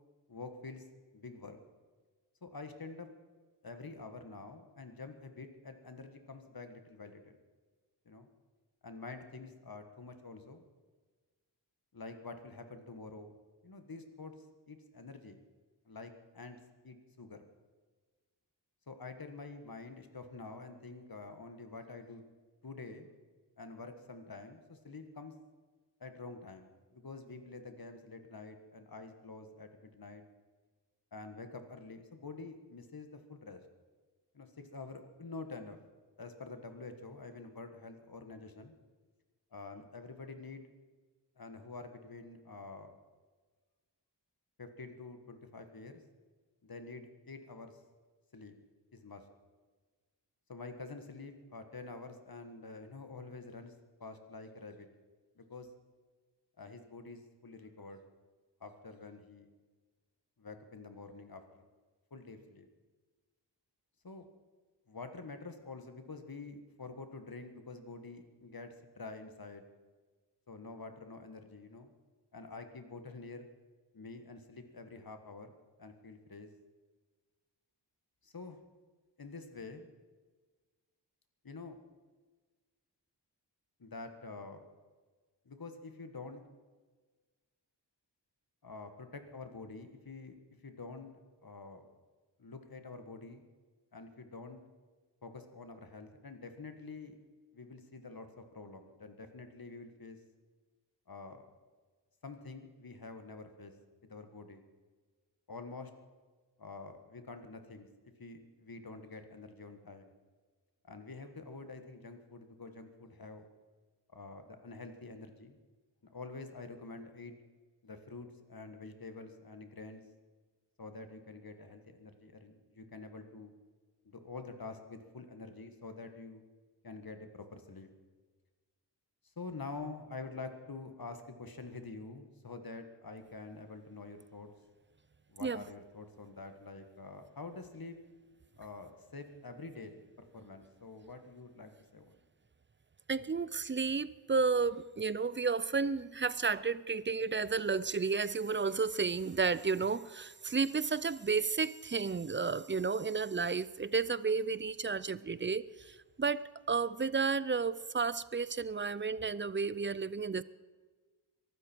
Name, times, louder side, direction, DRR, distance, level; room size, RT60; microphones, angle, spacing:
voice 1, 0.3-0.9 1.1-1.6 2.4-3.1 3.6-7.4 8.0-8.3 8.8-10.6 11.9-13.3 13.6-14.3 14.7-15.4 15.8-16.6 16.8-17.4 18.9-22.2 22.6-23.1 23.6-25.3 26.0-30.2 31.1-33.6 34.3-35.8 36.2-38.7 39.5-40.7 41.4-43.0 44.6-46.0 46.6-47.8 48.3-48.5 48.9-49.2 50.5-53.7 54.0-54.9 55.3-55.7 56.6-58.0 58.6-59.5 60.4-61.6 62.1-62.7 64.0-64.3 64.9-69.6 70.5-71.9 72.3-73.5 73.9-75.5 75.8-76.5 78.2-78.6 79.2-79.9 81.4-81.8 83.8-84.6 85.4-86.4 88.6-90.4 90.6-91.1 91.4-91.8 92.4-93.4 93.9-94.6 95.2-97.2 97.5-100.2 101.1-101.5 102.2-103.7 104.1-104.6 105.5-105.9 106.6-107.9 108.2-110.1 110.8-113.5 114.1-115.6 116.1-117.3 117.8-120.0 120.8-123.5 124.0-126.4 126.8-127.9 129.4-134.5 135.3-138.0 138.6-142.1, left 3 dB, 50° left, 8 dB, 1.7 m, -47 dB
voice 2, 143.1-160.4, right 5 dB, 25° right, 18 dB, 0.4 m, -32 dB
23.0 x 12.5 x 4.6 m, 1.4 s
wide cardioid pair, 75°, 44 cm